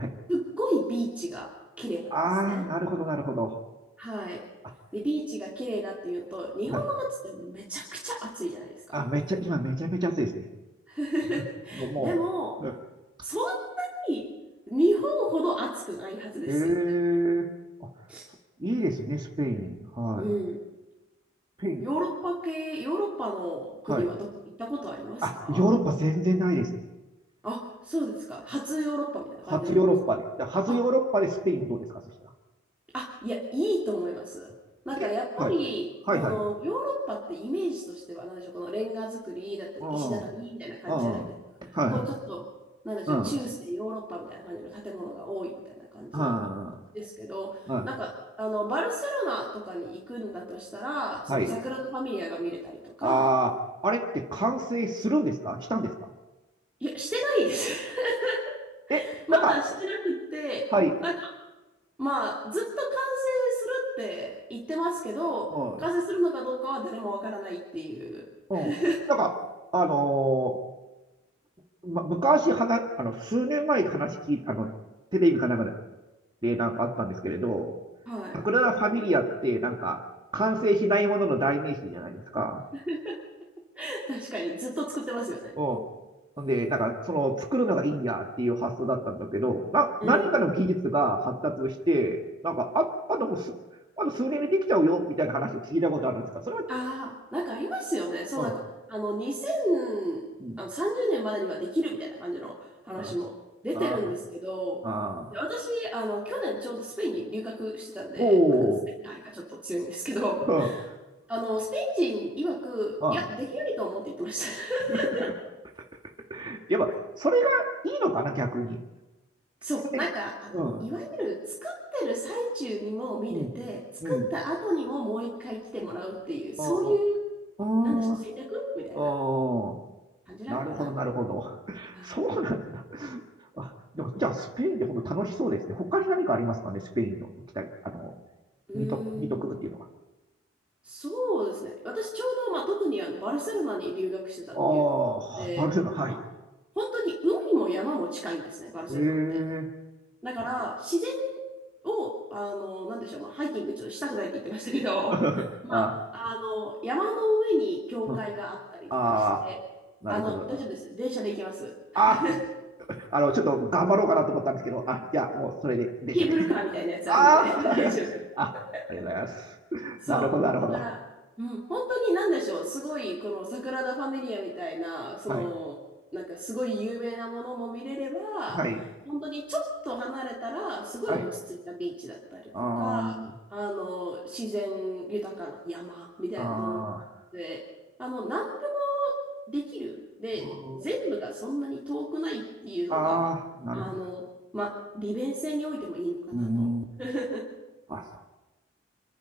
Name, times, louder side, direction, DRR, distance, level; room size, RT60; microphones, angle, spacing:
voice 1, 0.3-2.1 2.4-2.6 4.0-4.4 4.9-8.8 10.9-12.6 13.2-14.3 14.7-16.6 18.1-18.3 20.2-20.6 21.8-24.3 24.6-25.6 27.4-29.9 30.7-30.8 32.9-34.5 34.8-41.3 41.9-42.5 42.8-46.3 46.9-53.4 56.8-58.6 58.9-60.7 61.0-61.1 62.0-65.5 65.8-68.2 68.5-69.0 78.1-78.4 82.7-83.2 83.8-85.5 90.0-90.4 96.7-98.6 98.9-100.3 100.6-102.6 102.8-103.3 103.6-104.8 105.3-108.6 109.0-110.8 111.3-115.3 119.6-120.5 120.8-123.8 124.0-127.2 127.8-129.1 130.3-130.9 131.9-132.2 138.7-139.6 140.8-145.0 145.4-145.7 146.8-149.2 150.2-151.4 151.8-155.2 155.6-155.8 156.1-159.1 159.4-159.6 160.1-162.4 166.1-168.1 168.5-168.8 170.0-170.3 170.7-171.0 171.4-175.7 176.1-178.6 179.1-181.4 181.7-183.1 183.5-186.8 187.3-187.6 188.0-189.2 189.5-193.3 193.7-194.3 194.5-196.7 197.0-197.5, equal, 5° right, -4 dB, 3.0 m, -31 dB
voice 2, 2.1-3.5 6.7-6.8 8.9-10.4 11.4-11.5 11.7-12.1 12.6-12.7 16.5-17.5 18.6-20.3 21.6-21.9 23.9-24.1 25.2-26.8 29.5-31.9 35.0-35.1 35.4-35.5 36.1-36.4 39.8-40.3 40.9-41.3 41.7-42.0 43.1-43.3 46.1-46.8 47.7-47.9 51.3-51.5 53.0-53.5 53.8-55.9 58.9-59.0 59.3-59.6 60.7-60.9 65.5-65.7 68.5-68.7 69.1-69.3 69.7-70.6 71.8-74.7 75.1-75.7 76.4-77.8 78.3-80.0 80.3-82.6 85.6-85.8 86.4-93.5 94.0-96.7 98.4-98.5 100.4-100.6 103.0-103.1 103.8-104.0 104.8-105.3 108.2-108.8 110.5-110.7 113.0-113.2 114.9-115.0 116.3-118.8 119.9-120.0 120.5-120.8 123.3-123.5 124.0-124.2 126.6-126.9 127.6-128.2 129.0-129.7 130.5-133.2 133.5-137.3 137.6-138.2 138.7-139.8 144.5-146.2 148.9-149.7 155.1-155.3 155.7-155.9 158.1-158.2 158.9-159.4 160.0-160.5 161.9-162.2 162.9-166.2 167.1-168.0 168.4-168.5 168.9-170.8 175.3-175.5 178.5-178.8 181.1-181.2 182.5-183.3 186.4-187.0 190.7-190.8 192.9-193.9 196.3-196.8 197.9-198.2, right 1 dB, 25° right, 3 dB, 1.9 m, -26 dB
27.0 x 24.0 x 5.6 m, 1.1 s
head